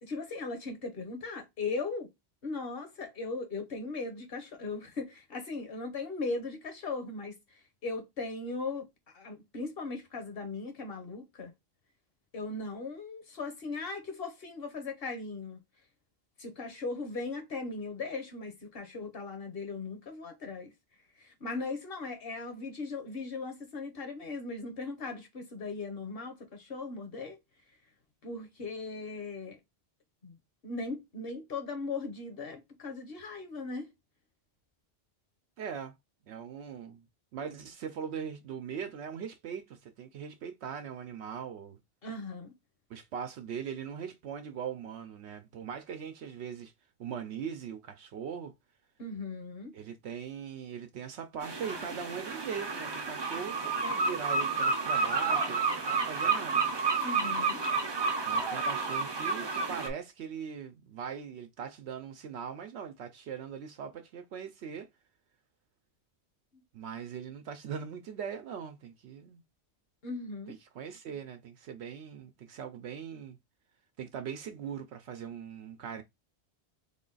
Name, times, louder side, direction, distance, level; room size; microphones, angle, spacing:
voice 1, 0.0-2.1 2.4-8.9 9.1-11.5 12.3-15.6 16.4-20.7 21.2-27.4 28.2-29.6 30.2-30.4 30.6-33.9 42.0-42.5 49.0-49.7 57.0-57.6 70.0-70.5, left 3 dB, 60° left, 1.3 m, -38 dB
voice 2, 35.6-35.9 36.3-37.0 37.3-41.8 42.9-46.7 47.0-48.5 49.7-56.6 58.2-64.9 66.7-69.4 70.5-73.4 74.0-76.0, right 7 dB, 80° right, 0.8 m, -40 dB
sound 1, 51.4-59.9, right 4 dB, 30° right, 0.5 m, -30 dB
3.6 x 2.3 x 3.9 m
omnidirectional pair, 1.1 m